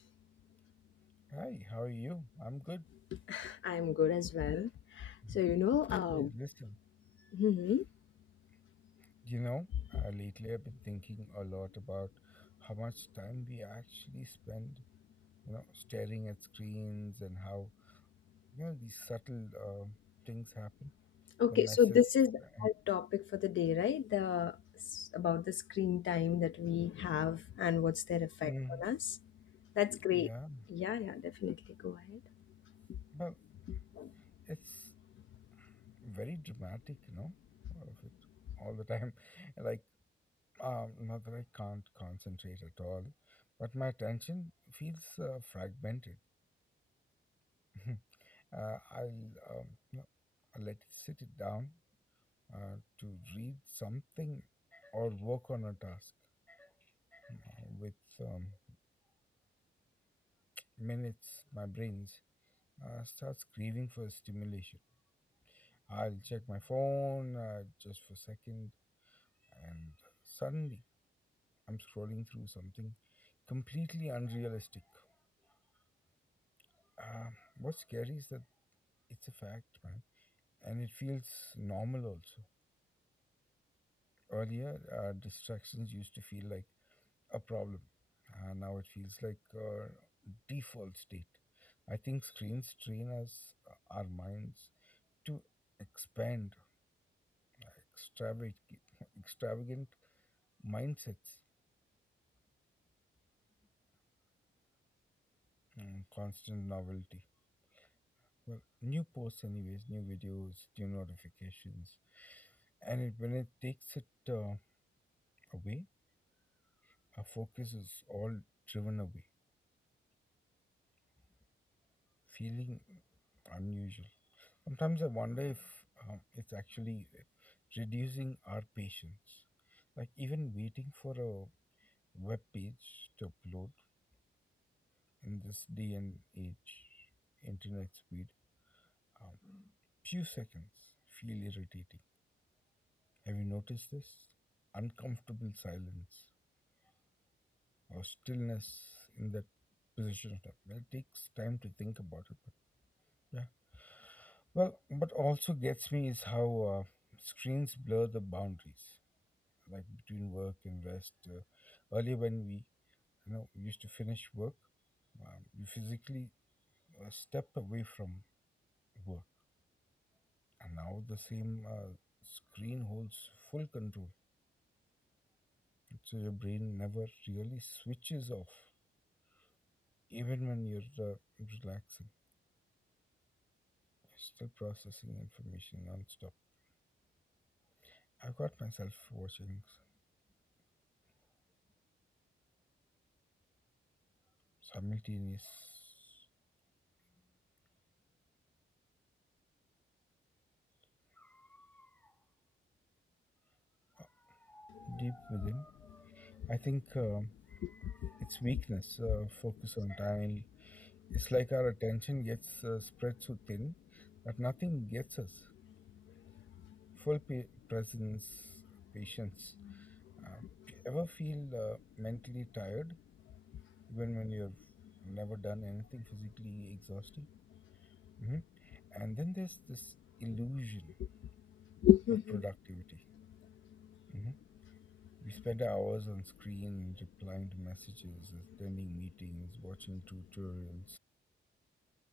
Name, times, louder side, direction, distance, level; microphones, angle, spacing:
voice 1, 1.3-2.8 5.2-5.4 6.1-6.8 7.2-7.3 9.2-14.8 15.4-17.7 18.5-19.9 20.3-20.9 21.5-22.0 22.6-22.7 28.4-28.8 30.1-30.6 33.1-33.3 34.1-34.9 35.6-35.7 36.0-37.3 37.7-38.1 38.6-39.8 40.5-46.2 47.7-50.1 50.5-51.8 52.5-54.4 54.7-56.1 56.5-56.7 57.1-57.9 58.2-58.5 60.8-62.2 62.8-64.8 65.5-68.7 69.5-69.9 70.3-70.8 71.7-72.9 73.2-74.8 77.0-78.4 79.2-80.0 80.6-82.4 84.3-86.6 87.3-87.8 88.3-91.2 91.6-94.9 95.2-95.4 96.0-96.5 97.6-98.8 99.2-99.9 100.6-101.4 105.8-107.2 107.8-107.9 108.5-112.5 112.8-114.6 115.5-115.9 117.1-119.2 122.3-123.0 123.5-124.1 124.4-129.4 129.7-131.5 132.1-133.7 135.2-137.1 137.4-138.3 139.2-139.7 140.0-141.8 143.3-144.3 144.7-146.3 147.9-149.5 150.0-152.2 153.3-153.5 153.7-159.0 159.7-162.6 163.3-164.5 165.1-166.3 166.9-168.2 169.1-169.2 170.6-172.0 172.2-174.1 175.9-178.6 180.1-182.1 184.1-186.3 187.8-189.8 194.6-196.2 201.2-202.1 204.0-215.5 217.0-218.6 218.9-220.0 220.2-223.0 223.9-224.6 225.0-227.3 228.2-229.9 230.2-230.9 232.3-233.0 234.1-234.4 235.2-241.0, left 1 dB, 10° left, 7.6 m, -42 dB
voice 2, 3.3-4.7 5.0-6.3 7.3-7.8 21.4-24.5 24.9-28.5 28.8-29.2 29.8-30.3 30.7-31.6 31.8-32.2 34.0-34.1 231.8-232.4, left 10 dB, 70° left, 1.2 m, -31 dB
cardioid pair, 135°, 20 cm